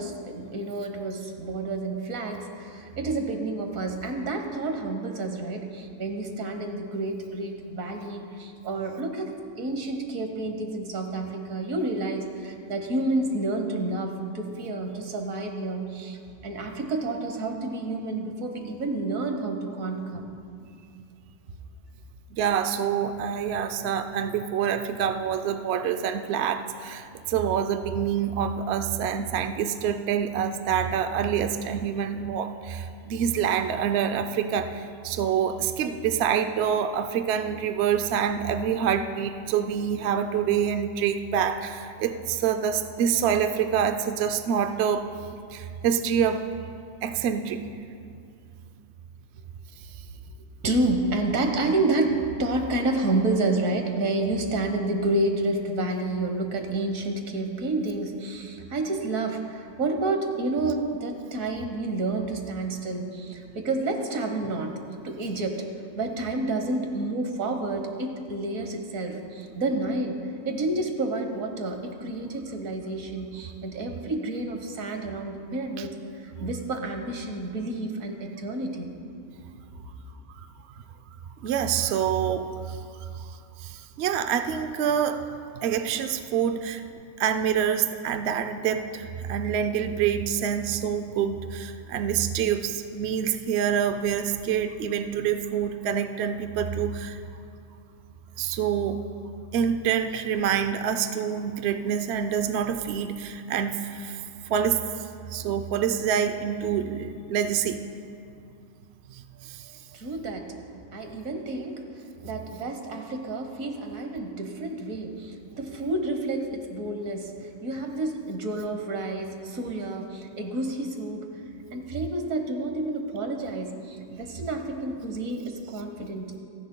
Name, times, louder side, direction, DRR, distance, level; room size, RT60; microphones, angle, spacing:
voice 1, 0.0-16.2 16.4-20.3 50.6-64.7 65.0-65.7 65.9-78.9 109.9-110.6 110.9-121.4 121.7-126.4, right 2 dB, 80° right, 4 dB, 1.6 m, -29 dB
voice 2, 22.3-45.0 45.5-46.4 47.0-47.6 81.4-85.2 85.6-86.8 87.2-97.2 98.4-99.0 99.5-104.2 104.5-104.8 105.3-107.8 109.1-109.7, right 8 dB, 65° right, 8 dB, 0.7 m, -26 dB
27.5 x 10.5 x 2.2 m, 2.4 s
omnidirectional pair, 1.4 m